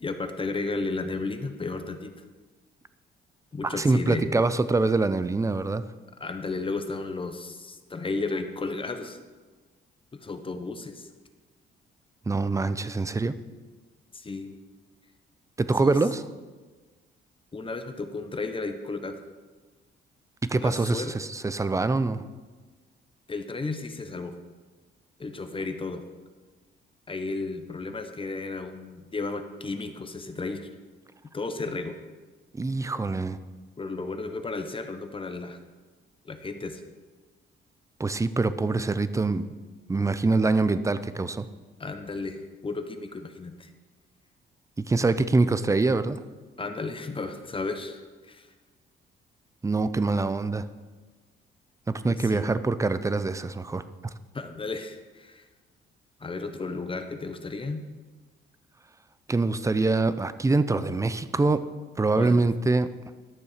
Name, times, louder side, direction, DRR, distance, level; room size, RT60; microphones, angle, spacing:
voice 1, 0.0-2.1 3.5-4.3 6.2-9.2 10.1-11.1 14.1-14.6 15.8-15.9 17.5-19.2 20.6-21.1 23.3-24.4 25.2-26.0 27.1-30.7 31.3-32.0 33.8-35.6 36.2-36.8 41.8-43.7 46.6-48.5 52.1-52.5 54.3-55.4 56.2-57.8 62.2-62.4, left 3 dB, 25° left, 7 dB, 0.9 m, -33 dB
voice 2, 3.6-5.8 12.3-13.3 15.6-16.2 20.4-22.2 32.5-33.4 38.0-39.4 39.9-41.4 44.8-46.2 49.6-50.6 51.9-53.8 59.3-61.6 62.0-62.9, right 3 dB, 15° right, 13 dB, 0.5 m, -24 dB
12.0 x 6.9 x 5.0 m, 1.3 s
cardioid pair, 90°, 20 cm